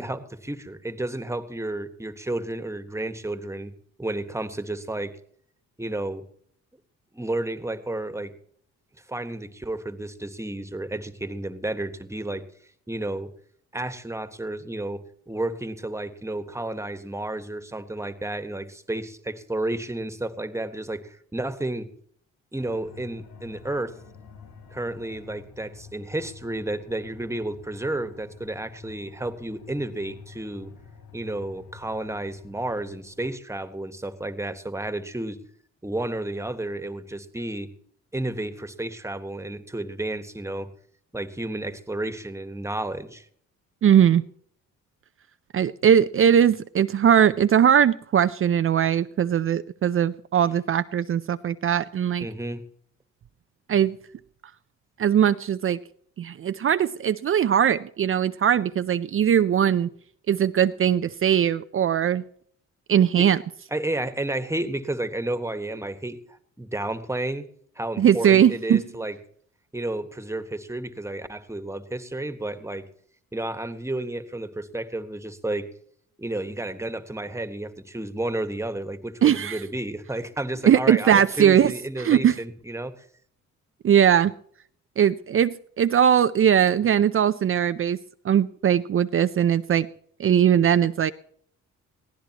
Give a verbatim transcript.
help the future. It doesn't help your your children or your grandchildren when it comes to just like, you know, learning like or like finding the cure for this disease or educating them better to be like, you know, astronauts or, you know, working to like, you know, colonize Mars or something like that, and like space exploration and stuff like that. There's like nothing, you know, in in the Earth currently like that's in history that that you're going to be able to preserve that's going to actually help you innovate to, you know, colonize Mars and space travel and stuff like that. So if I had to choose one or the other, it would just be innovate for space travel and to advance, you know, like human exploration and knowledge. Mm-hmm. It it is it's hard it's a hard question in a way because of the because of all the factors and stuff like that, and like mm-hmm. I as much as like it's hard to it's really hard you know it's hard because like either one is a good thing to save or enhance. I, I and I hate because like I know who I am. I hate downplaying how important history. It is to like, you know, preserve history because I absolutely love history, but like, you know, I'm viewing it from the perspective of just like, you know, you got a gun up to my head and you have to choose one or the other. Like, which one is it going to be? Like, I'm just like, all right, it's that serious. The innovation, you know? Yeah, it's it's it's all yeah. Again, it's all scenario based on like with this, and it's like, and even then, it's like,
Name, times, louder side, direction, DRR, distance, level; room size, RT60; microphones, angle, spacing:
voice 1, 0.0-3.7 4.0-5.1 5.8-6.2 7.1-8.3 9.1-12.4 12.9-13.3 13.7-21.9 22.5-23.9 24.7-30.7 31.1-35.4 35.8-37.7 38.1-40.7 41.1-43.2 52.2-52.6 63.1-63.3 63.7-66.2 66.6-67.5 67.7-69.2 69.7-72.8 73.3-75.7 76.2-82.9, right 1 dB, 10° right, 10 dB, 1.5 m, -31 dB
sound 1, 22.6-33.3, left 5 dB, 85° left, 2.4 m, -48 dB
voice 2, 43.8-44.2 45.5-52.2 53.7-54.0 55.0-55.8 56.2-59.9 60.3-62.2 62.9-63.4 68.0-68.8 79.2-79.6 80.7-81.7 82.0-82.4 83.8-84.3 85.0-88.0 88.2-89.9 90.2-91.1, right 9 dB, 45° right, 12 dB, 0.6 m, -20 dB
22.0 x 15.5 x 3.0 m, 0.62 s
cardioid pair, 90°, 30 cm